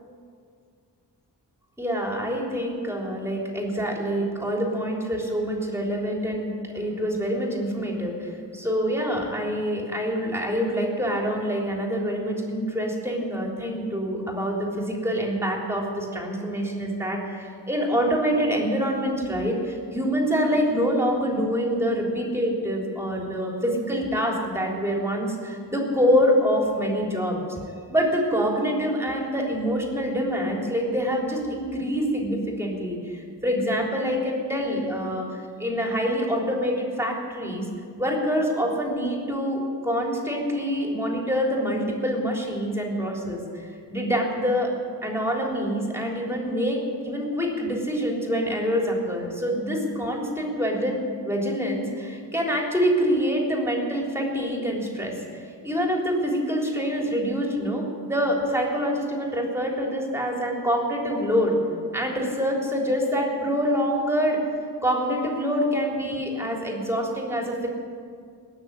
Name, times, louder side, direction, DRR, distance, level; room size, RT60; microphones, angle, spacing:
voice 1, 1.8-27.6 27.9-37.7 38.0-44.7 45.0-51.0 51.2-55.1 55.6-61.6 61.9-64.4 64.8-67.7, equal, 5° right, -1 dB, 3.5 m, -26 dB
18.5 x 6.9 x 9.9 m, 2.2 s
cardioid pair, 65°, 42 cm